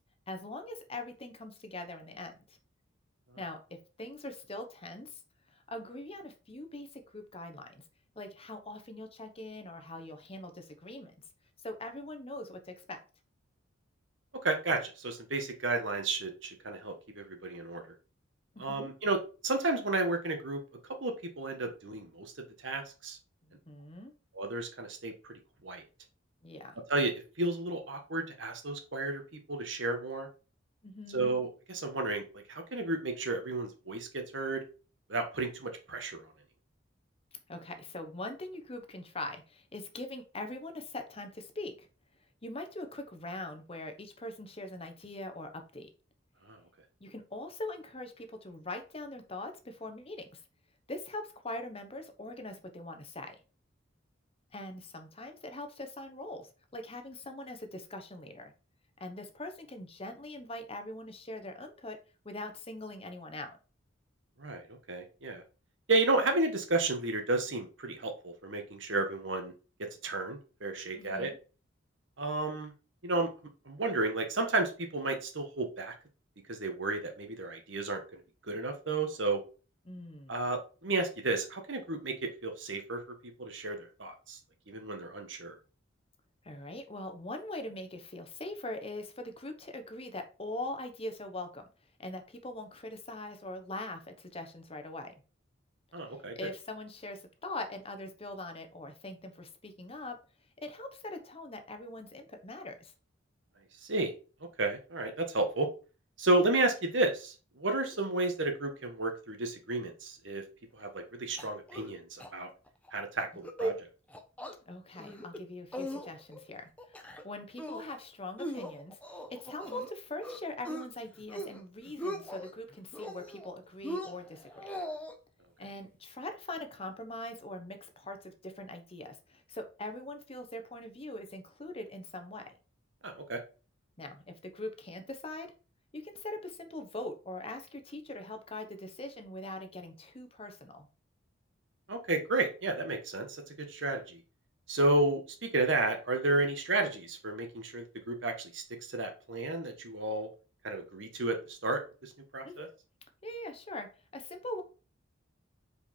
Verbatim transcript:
as long as everything comes together in the end. Uh, Now, if things are still tense, agree on a few basic group guidelines, like how often you'll check in or how you'll handle disagreements, so everyone knows what to expect. okay, gotcha. So some basic guidelines should should kind of help keep everybody in order. Um, you know, sometimes when I work in a group, a couple of people end up doing most of the tasks, and Hmm. others kind of stay pretty quiet. Yeah. I'll tell you, it feels a little awkward to ask those quieter people to share more. Hmm. So I guess I'm wondering, like, how can a group make sure everyone's voice gets heard without putting too much pressure on anyone? Okay, so one thing your group can try is giving everyone a set time to speak. You might do a quick round where each person shares an idea or update. Ah, okay. You can also encourage people to write down their thoughts before meetings. This helps quieter members organize what they want to say. And sometimes it helps to assign roles, like having someone as a discussion leader. And this person can gently invite everyone to share their input without singling anyone out. Right. Okay. Yeah. Yeah. You know, having a discussion leader does seem pretty helpful for making sure everyone gets a turn, fair shake at Mhm. it. Um, you know, I'm, I'm wondering, like, sometimes people might still hold back because they worry that maybe their ideas aren't going to be good enough, though. So, Mm. uh, let me ask you this: how can a group make it feel safer for people to share their thoughts, like even when they're unsure? All right. Well, one way to make it feel safer is for the group to agree that all ideas are welcome and that people won't criticize or laugh at suggestions right away. Oh, okay, If good. someone shares a thought and others build on it or thank them for speaking up, it helps set a tone that everyone's input matters. I see. Okay. All right. That's helpful. So let me ask you this. What are some ways that a group can work through disagreements if people have like really strong opinions about how to tackle the project? Okay, I'll give you a few suggestions here. When people have strong opinions, it's helpful to first share everyone's ideas and reasons so the group can see where people agree or disagree. Okay. And try to find a compromise or mix parts of different ideas so everyone feels their point of view is included in some way. Oh, okay. Now, if the group can't decide, you can set up a simple vote or ask your teacher to help guide the decision without it getting too personal. Okay, great. Yeah, that makes sense. That's a good strategy. So, speaking of that, are there any strategies for making sure that the group actually sticks to that plan that you all kind of agree to at the start of this new Mhm. process? Yeah, yeah, sure. A simple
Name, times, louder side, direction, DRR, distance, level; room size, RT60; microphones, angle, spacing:
voice 1, 0.3-2.6 3.4-5.2 5.5-7.8 8.2-11.1 11.6-13.0 18.5-18.9 23.4-24.1 26.4-26.8 30.8-31.4 37.5-41.9 42.4-45.9 47.0-50.4 50.9-53.4 54.5-58.5 59.0-62.0 62.2-63.6 71.0-71.4 79.8-80.5 86.4-91.6 92.0-95.1 96.3-100.2 100.6-102.9 107.9-108.0 114.7-119.0 119.4-124.7 125.6-132.5 134.0-135.5 135.9-140.9 152.4-152.7 153.2-153.9 154.1-154.6, left 2 dB, 30° left, 7 dB, 0.9 m, -42 dB
voice 2, 14.4-17.8 18.6-19.2 19.4-20.6 21.0-22.3 22.6-23.2 24.3-25.8 26.9-29.2 29.5-30.3 31.1-32.2 32.5-34.6 35.1-36.2 46.5-46.6 64.4-64.6 64.9-65.4 65.9-69.5 69.8-71.3 72.2-72.7 73.0-73.3 73.6-75.9 76.5-78.2 78.5-79.4 80.3-83.0 83.4-84.4 84.7-85.5 95.9-96.3 103.8-104.1 104.6-105.7 106.2-110.4 110.7-112.5 112.9-113.9 133.0-133.4 141.9-144.2 144.7-150.3 150.6-152.7, right 2 dB, 70° right, 5 dB, 1.4 m, -32 dB
sound 1, 111.4-111.9 112.2-112.3 112.7-112.9 113.3-113.8 114.1-114.5 115.0-115.4 115.7-116.4 116.8-117.2 117.6-118.0 118.4-119.9 120.2-120.9 121.2-121.6 121.9-122.5 122.9-123.5 123.8-125.1, equal, 5° left, 0.8 m, -39 dB
5.1 x 4.9 x 4.3 m, 0.34 s
head